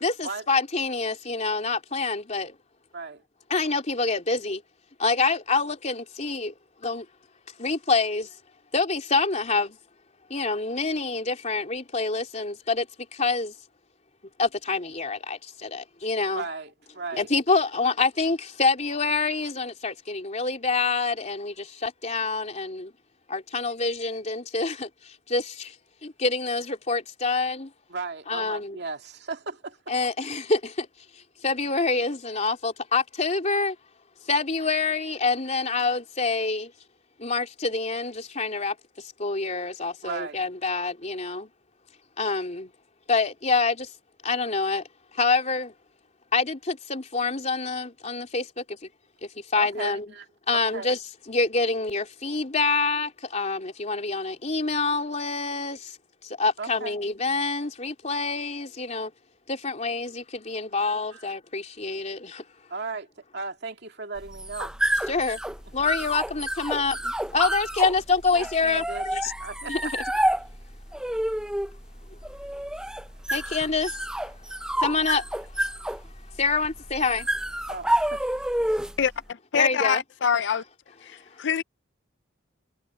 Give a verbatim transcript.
This is spontaneous, you know, not planned, but right. And I know people get busy. Like I, I'll look and see the replays. There'll be some that have, you know, many different replay listens, but it's because of the time of year that I just did it, you know. Right, right. And people, I think February is when it starts getting really bad, and we just shut down and are tunnel visioned into just getting those reports done. Right. Oh um, my, yes. And February is an awful t- October, February, and then I would say March to the end, just trying to wrap up the school year is also right. again bad, you know. Um, but yeah, I just I don't know. I, however, I did put some forms on the on the Facebook if you if you find okay. them. Um, okay. Just you're getting your feedback. Um, if you want to be on an email list, upcoming okay. events, replays, you know, different ways you could be involved. I appreciate it. All right. Uh, thank you for letting me know. Sure. Lori, you're welcome to come up. Oh, there's Candace. Don't go away, Sarah. Hey, Candace. Come on up. Sarah wants to say hi. Yeah. There you go. Sorry, I was pretty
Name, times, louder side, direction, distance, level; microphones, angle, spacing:
voice 1, 0.0-2.5 3.5-4.6 5.0-6.5 6.8-7.0 7.6-8.3 8.7-9.7 10.3-12.8 13.2-13.5 14.4-15.4 15.7-16.4 17.2-21.5 21.8-22.9 23.3-24.9 25.3-25.4 26.2-27.7 28.3-28.8 29.9-30.6 31.4-33.7 34.3-36.7 37.2-38.7 39.2-41.5 42.2-42.7 43.1-43.8 44.2-44.8 45.2-45.7 46.3-48.4 49.5-50.0 50.5-51.0 51.3-55.8 56.4-59.1 59.5-62.3 65.1-65.4 65.7-66.9 67.3-68.8 69.1-69.3 69.7-69.9 73.3-73.9 74.8-75.2 76.4-77.2 79.6-80.0, left 4 dB, 35° left, 3.3 m, -26 dB
voice 2, 16.3-17.3 27.9-29.8 40.0-40.4 49.6-50.3 50.5-50.9 56.6-57.0 61.1-61.3 62.7-63.1 63.3-64.7 68.3-69.1 69.4-69.7 77.7-78.5 80.3-80.6, right 4 dB, 60° right, 2.4 m, -36 dB
sound 1, 64.2-79.1, right 1 dB, 5° right, 0.6 m, -29 dB
voice 3, 79.5-80.6 81.4-81.6, left 7 dB, 65° left, 0.5 m, -24 dB
head